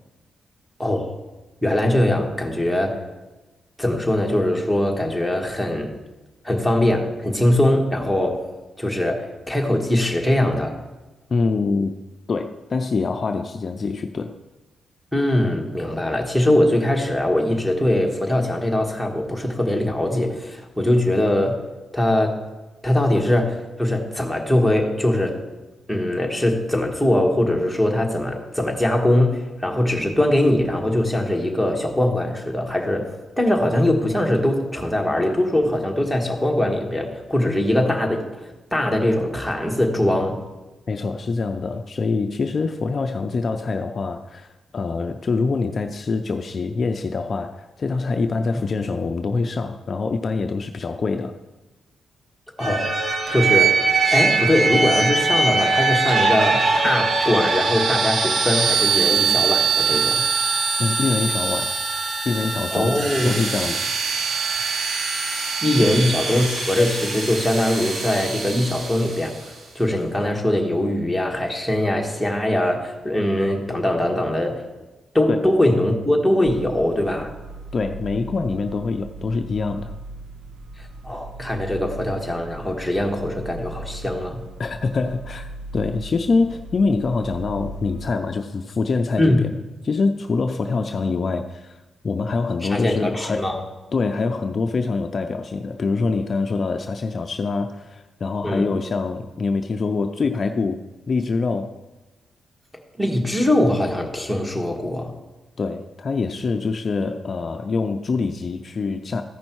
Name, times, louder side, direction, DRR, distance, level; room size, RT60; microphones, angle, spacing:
voice 1, 0.8-1.1 1.6-3.0 3.8-6.0 6.4-8.4 8.8-10.8 15.1-21.6 21.9-22.4 22.8-25.4 25.9-33.1 33.4-38.3 38.7-40.4 52.6-53.8 54.1-60.2 62.7-63.3 65.6-74.6 75.1-77.3 80.8-84.4 89.2-89.4 92.6-93.6 98.4-98.7 103.0-105.1, left 1 dB, ahead, 2 dB, 1.5 m, -21 dB
voice 2, 11.3-12.0 12.3-14.4 40.9-51.3 60.8-61.7 62.2-62.9 63.2-63.9 65.8-65.9 75.3-75.4 77.7-79.9 84.6-89.5 89.8-91.8 92.0-93.5 93.9-100.8 101.1-101.7 105.6-109.2, left 4 dB, 45° left, 6 dB, 0.5 m, -24 dB
sound 1, 52.6-69.3, right 4 dB, 55° right, 1.2 m, -22 dB
sound 2, 76.4-88.1, right 2 dB, 85° right, 0.7 m, -38 dB
14.0 x 5.3 x 4.6 m, 1.1 s
cardioid pair, 95°, 0 cm